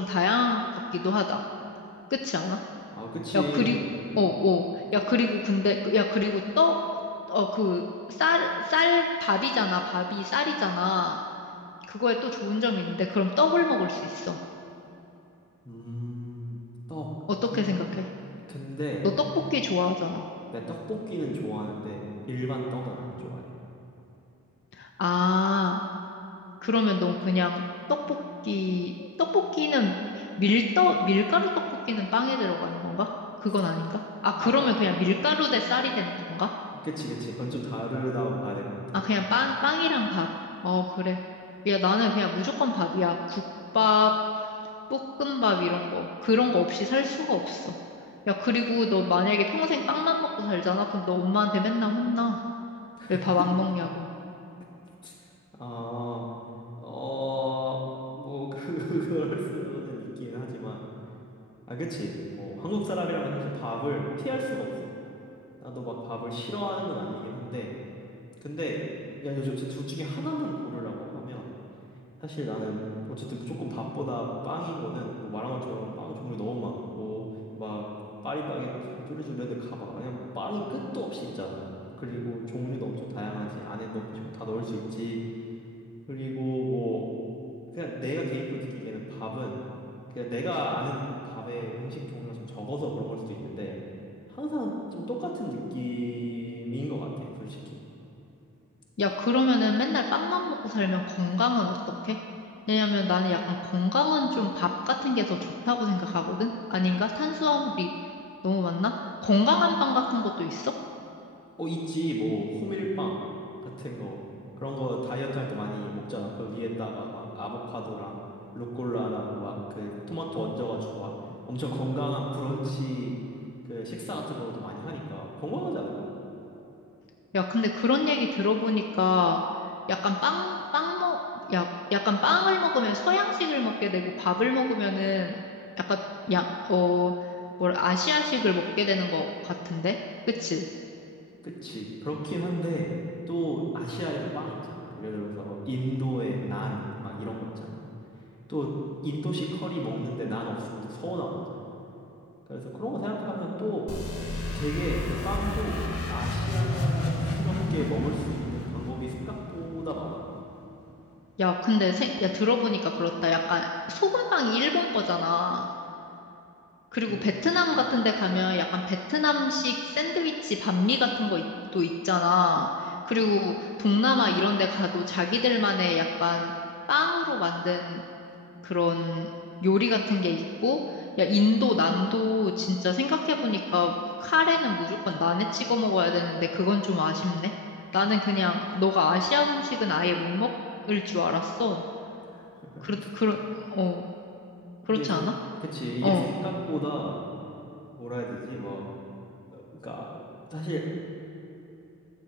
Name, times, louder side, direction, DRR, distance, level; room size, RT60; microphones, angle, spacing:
voice 1, 0.0-1.4 2.1-2.6 3.3-3.8 4.2-6.8 7.3-11.2 11.9-14.4 17.4-18.1 19.0-19.1 19.5-20.3 24.7-25.8 26.6-27.6 27.9-28.2 28.4-31.5 31.9-33.1 33.4-36.5 38.9-40.3 40.6-41.2 41.6-43.4 43.7-44.1 44.9-47.8 48.3-52.4 53.1-54.1 99.0-101.8 102.0-102.2 102.7-107.9 108.4-110.7 127.3-129.4 129.9-135.4 135.9-136.0 136.3-137.1 137.6-140.0 140.4-140.7 161.4-165.7 166.9-171.4 171.7-176.5 176.9-178.0 178.6-179.3 179.6-187.5 187.9-190.5 190.9-191.8 192.8-194.1 194.9-195.3 196.0-196.3, left 4 dB, 50° left, 5 dB, 0.4 m, -25 dB
voice 2, 3.0-3.8 15.6-16.6 16.9-17.1 17.5-17.7 18.5-19.1 20.5-23.5 34.4-34.7 36.8-38.8 53.0-53.2 55.0-55.1 55.6-56.3 56.8-57.8 58.1-60.8 61.7-64.9 65.6-67.7 68.4-71.5 72.2-77.2 77.6-77.9 78.2-78.7 79.1-81.7 82.0-85.2 86.1-87.1 87.7-89.5 90.1-93.8 94.3-97.8 111.6-113.2 113.6-114.2 114.6-118.2 118.5-121.1 121.5-123.1 123.7-126.0 141.4-142.9 143.3-147.8 148.5-148.7 149.0-151.6 152.5-153.9 154.5-160.3 167.1-167.4 192.3-193.1 194.9-195.1 195.6-197.2 197.9-198.9 199.5-200.8, equal, 20° left, -1 dB, 1.3 m, -33 dB
sound 1, 153.9-160.5, left 1 dB, 90° left, 1.3 m, -31 dB
14.5 x 12.5 x 2.9 m, 2.9 s
head